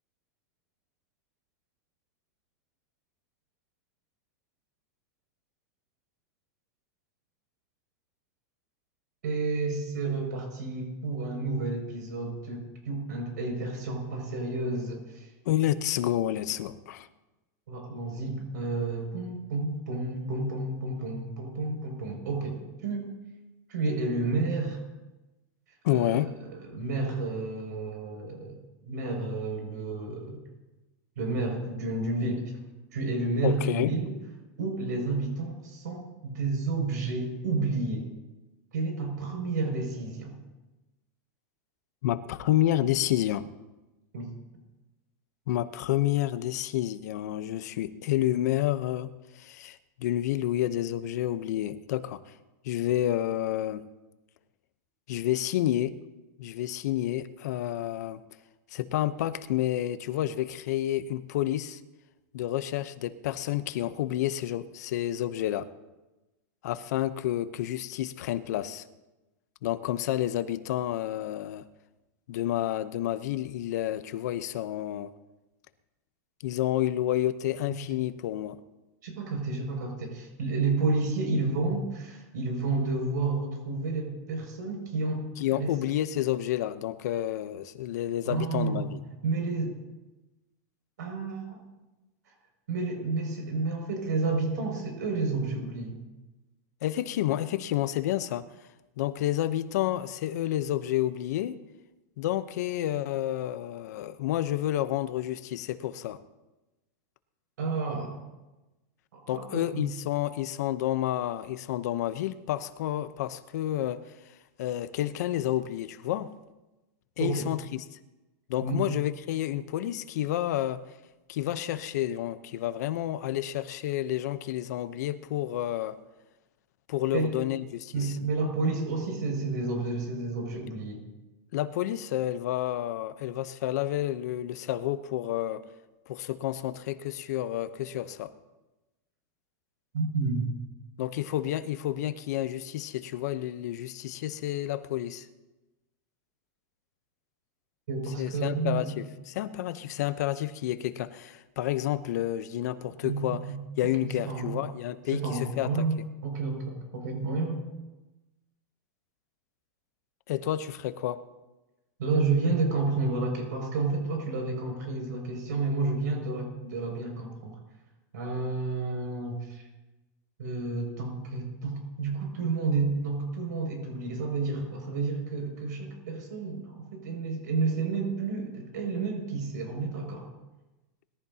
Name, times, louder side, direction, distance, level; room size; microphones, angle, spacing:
voice 1, 9.2-15.3 17.7-23.1 23.7-24.8 25.9-26.2 26.5-28.6 28.8-30.4 31.2-32.5 32.9-34.1 34.6-38.1 38.7-40.3 44.1-44.3 79.0-85.8 88.2-88.8 89.2-89.7 91.0-91.7 92.7-96.0 107.6-108.2 109.1-109.8 117.2-117.5 118.6-118.8 127.1-127.3 127.9-131.0 139.9-140.5 147.9-149.0 153.0-153.5 154.0-154.5 155.1-156.0 156.2-157.6 162.0-167.6 168.1-169.6 170.4-180.3, right 3 dB, 90° right, 6.2 m, -30 dB
voice 2, 15.4-17.1 25.8-26.3 33.4-33.9 42.0-43.5 45.5-52.4 52.6-53.8 55.1-56.0 56.4-58.2 58.7-61.8 62.3-65.7 66.6-68.8 69.6-71.6 72.3-75.1 76.4-78.6 85.4-89.0 96.8-98.7 99.0-101.6 102.2-106.2 109.3-116.3 117.2-118.0 118.5-121.0 121.3-126.0 126.9-128.2 131.5-135.6 136.1-138.3 141.0-145.3 148.2-153.4 153.8-155.9 160.3-161.2, left 13 dB, 70° left, 0.8 m, -30 dB
21.0 x 15.0 x 2.9 m
supercardioid pair, 155°, 9 cm